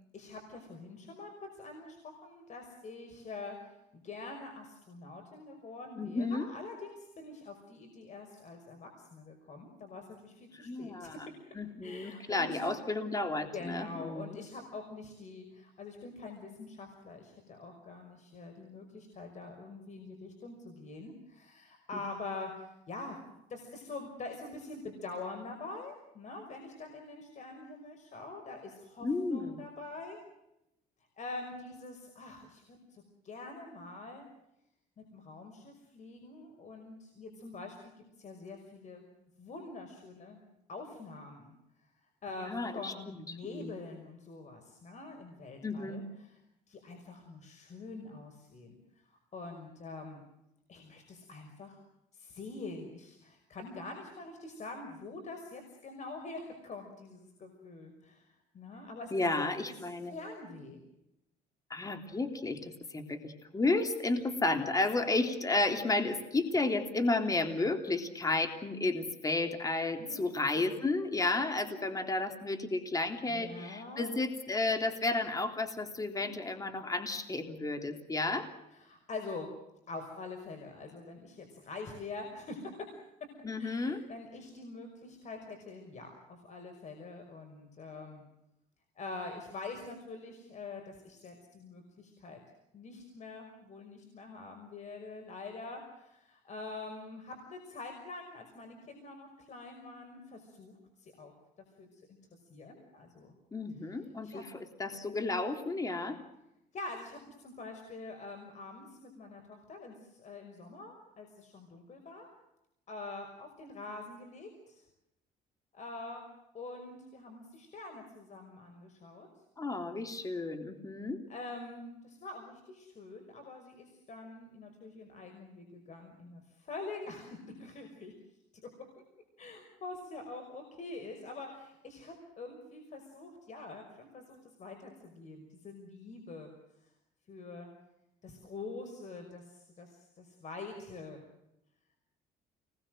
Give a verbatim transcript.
Ich habe ja vorhin schon mal kurz angesprochen, dass ich, äh, gerne Astronautin geworden wäre. Mhm. Allerdings bin ich auf die Idee erst als Erwachsene gekommen. Da war's natürlich viel zu spät. Ah, mhm. Und Klar, die ich habe Ausbildung dauert, ne? genau, und Mhm. ich habe auch nicht die also, ich bin kein Wissenschaftler. Ich hätte auch gar nicht, äh, die Möglichkeit, da irgendwie in die Richtung zu gehen. Mhm. Aber ja, das ist so da ist so 'n bisschen Bedauern dabei, ne, wenn ich dann in den Sternenhimmel schaue. Da ist Hoffnung Hm. dabei. Ähm, dieses: „Ach, ich würde so gerne mal mit'm Raumschiff fliegen“ und mir zum Beispiel gibt's ja sehr viele wunderschöne Aufnahmen, äh, Ja, das von stimmt. Mhm. Nebeln und so was, ne, im Weltall, Mhm. die einfach nur schön aussehen. Und, ähm, ich möchte es einfach sehen. Ich kann gar nicht mal richtig sagen, wo das jetzt genau herkommt, dieses Gefühl, ne? Aber es ist Ja, ich jetzt meine Fernweh. Ah, wirklich? Das ist ja wirklich höchst interessant. Also echt, äh, ich meine, es gibt ja jetzt immer mehr Möglichkeiten, ins Weltall zu Mhm. reisen, ja? Also, wenn man da das nötige Kleingeld Ja. besitzt, äh, das wäre dann auch was, was du eventuell mal noch anstreben würdest, ja? Also, auf alle Fälle. Also, wenn ich jetzt reich wäre, Mhm. wenn ich die Möglichkeit hätte, ja, auf alle Fälle. Und, ähm, äh, ich weiß natürlich, äh, dass ich selbst die Möglichkeit nicht mehr wohl nicht mehr haben werde, leider. Ähm, habe 'ne Zeit lang, als meine Kinder noch klein waren, versucht, sie auch dafür zu interessieren. Also, Mhm. Und ich wie fu habe ist das so gelaufen, ja? Ja, also, ich habe mich zum Beispiel, ähm, abends mit meiner Tochter ins äh, im Sommer, als es schon dunkel war, äh, auf den Rasen gelegt, äh, und wir haben uns die Sterne zusammen angeschaut. Oh, wie schön. Mhm. Ähm, das war auch richtig schön, aber sie ist dann i natürlich ihren eigenen Weg gegangen in 'ne völlig andere Richtung, was ja auch okay ist. Aber ich habe irgendwie versucht ja, habe schon versucht, das weiterzugeben, diese Liebe für das Große, das das das Weite.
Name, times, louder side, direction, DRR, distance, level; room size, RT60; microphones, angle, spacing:
voice 1, 0.1-12.7 13.5-23.2 23.5-30.2 31.2-34.3 35.0-37.8 38.2-39.1 39.4-40.4 40.7-41.5 41.8-41.9 42.2-46.4 46.7-50.2 50.7-51.8 52.1-60.8 68.7-69.0 70.0-70.8 71.7-71.9 73.3-74.1 78.7-79.5 79.9-82.9 83.2-83.3 83.6-88.2 89.0-92.4 92.7-101.3 101.8-102.2 102.5-103.3 104.2-104.4 106.7-112.3 112.9-114.8 115.7-116.3 116.5-119.3 121.3-128.1 129.4-136.5 137.3-137.7 138.2-141.3, left 3 dB, 45° left, 5 dB, 5.6 m, -45 dB
voice 2, 6.0-6.5 10.5-11.3 11.5-14.4 29.0-29.6 42.5-42.9 43.4-43.7 45.6-46.1 59.1-60.1 61.7-78.5 83.4-84.0 103.5-106.2 119.6-121.2, left 2 dB, 20° left, 7 dB, 3.3 m, -32 dB
29.5 x 21.0 x 7.7 m, 0.87 s
cardioid pair, 110°, 17 cm